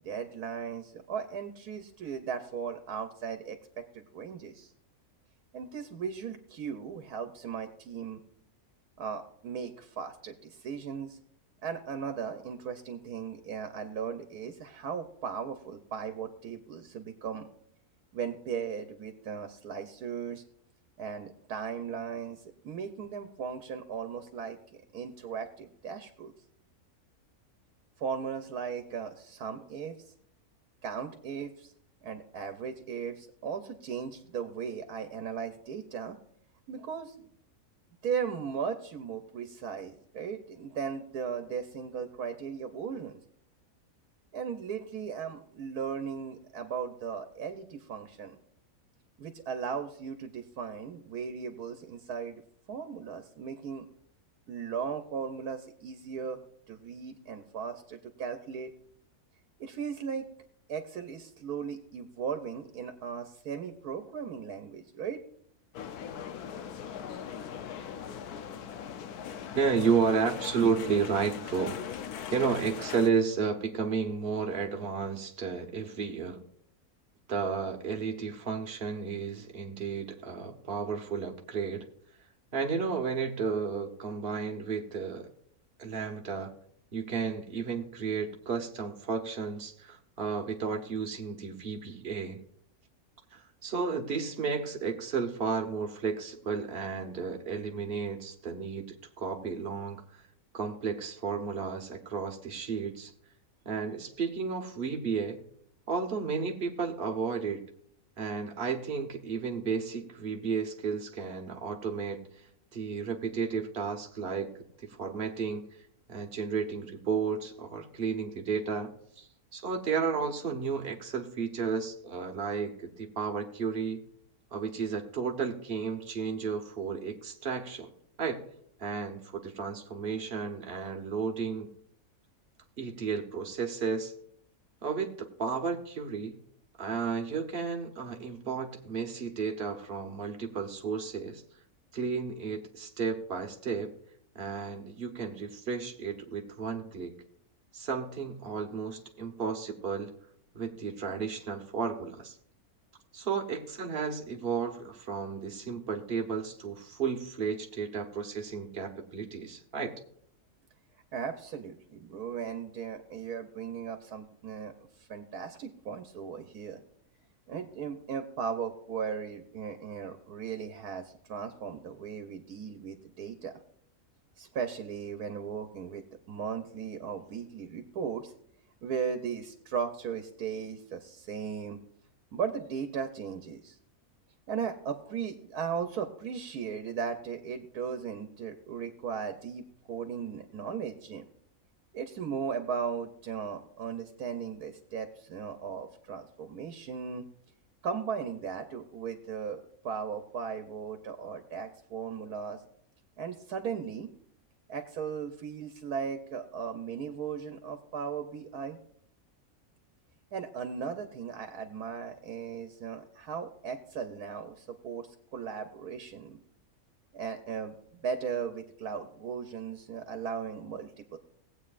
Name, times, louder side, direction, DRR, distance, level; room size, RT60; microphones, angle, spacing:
voice 1, 0.0-4.7 5.5-8.2 9.0-11.2 11.6-17.5 18.1-20.4 21.0-24.6 24.9-26.3 28.0-30.0 30.8-31.7 32.0-36.2 36.7-37.3 38.0-43.2 44.3-48.4 49.2-52.4 52.7-53.8 54.5-56.4 56.7-58.7 59.6-60.3 60.7-65.2 161.1-166.8 167.5-173.6 174.4-178.3 178.8-181.8 182.3-183.8 184.5-191.2 191.9-197.2 197.8-202.6 203.2-204.1 204.7-208.8 210.3-216.4 217.1-221.2, right 6 dB, 90° right, 7 dB, 1.3 m, -37 dB
sound 1, 65.7-73.1, left 8 dB, 90° left, 1.2 m, -40 dB
voice 2, 69.5-71.8 72.3-76.4 77.3-81.9 82.5-85.3 85.8-86.5 86.9-92.4 93.3-100.2 100.5-103.1 103.6-105.4 105.9-107.6 108.2-112.2 112.7-114.5 114.8-115.6 116.1-124.0 124.5-127.9 128.2-128.4 128.8-131.7 132.8-134.1 134.8-136.4 136.8-141.4 141.9-143.9 144.3-147.1 147.7-150.1 150.5-152.4 153.1-159.9, right 5 dB, 45° right, 3 dB, 1.2 m, -33 dB
19.0 x 8.2 x 2.5 m, 0.68 s
omnidirectional pair, 1.6 m